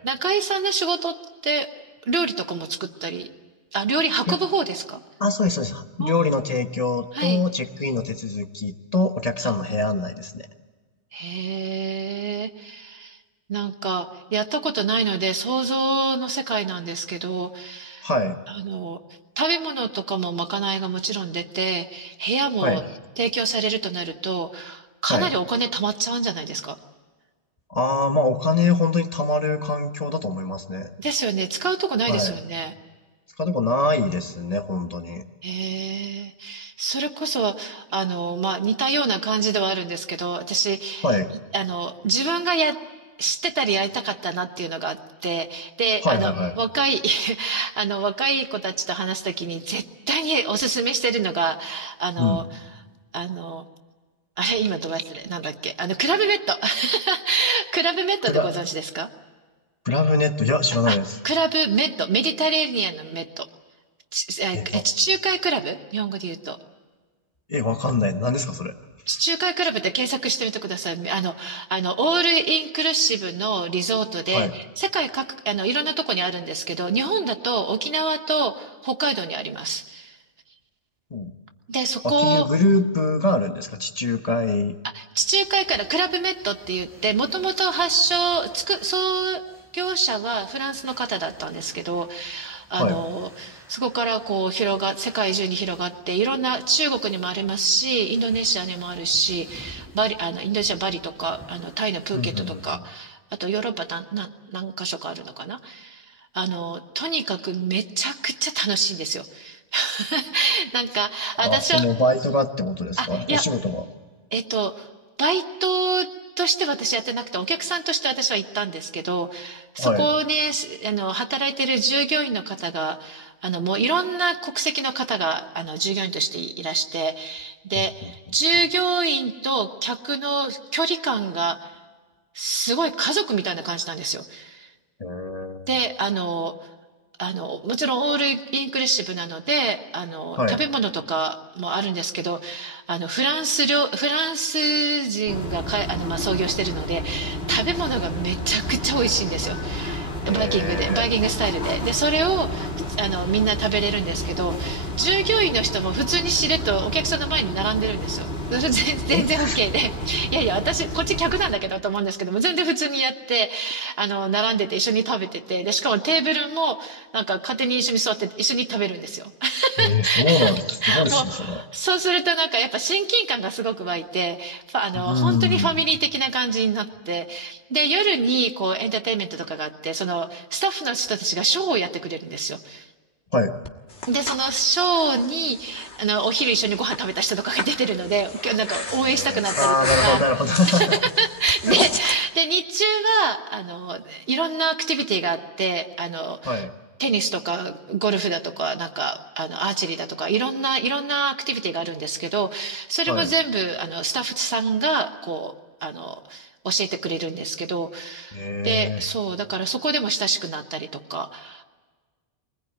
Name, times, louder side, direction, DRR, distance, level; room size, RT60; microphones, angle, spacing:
voice 1, 0.0-1.2 1.4-1.7 2.1-3.3 3.7-5.0 6.0-6.3 7.1-7.4 11.1-13.2 13.5-18.1 18.5-19.0 19.4-22.8 23.2-26.7 31.0-32.7 35.4-41.1 41.5-42.8 43.2-52.4 53.1-53.6 54.4-59.1 60.9-61.0 61.2-63.5 64.1-66.6 69.1-80.1 81.7-82.5 84.9-89.4 89.7-106.0 106.3-111.8 113.0-113.4 114.3-114.9 115.2-116.1 116.4-131.7 132.3-134.7 135.7-136.5 137.2-152.7 153.0-182.9 184.1-190.2 190.6-190.9 191.2-196.6 197.0-205.5 205.8-211.6, right 4 dB, 60° right, 8 dB, 1.4 m, -25 dB
voice 2, 5.2-10.5 18.0-18.4 22.6-22.8 25.1-25.3 27.7-30.9 32.1-32.3 33.4-35.2 41.0-41.3 46.0-46.6 52.2-52.4 58.3-58.5 59.8-61.2 64.5-64.8 67.5-68.7 74.3-74.5 81.1-81.3 82.0-84.8 92.8-93.0 102.1-102.8 111.4-113.9 119.8-120.1 127.7-128.1 135.0-135.7 140.4-140.6 150.2-151.1 159.1-159.6 169.8-171.6 175.1-175.7 183.3-183.6 188.9-191.0 191.7-191.8 196.4-196.7 203.1-203.3 208.3-209.0, left 3 dB, 35° left, 6 dB, 1.3 m, -23 dB
sound 1, 85.2-102.7, equal, ahead, 6.3 m, -50 dB
sound 2, 145.3-161.5, left 1 dB, 60° left, 2.9 m, -30 dB
Breathing, 183.6-192.2, left 3 dB, 75° left, 2.1 m, -30 dB
24.5 x 20.5 x 9.1 m, 1.4 s
omnidirectional pair, 1.2 m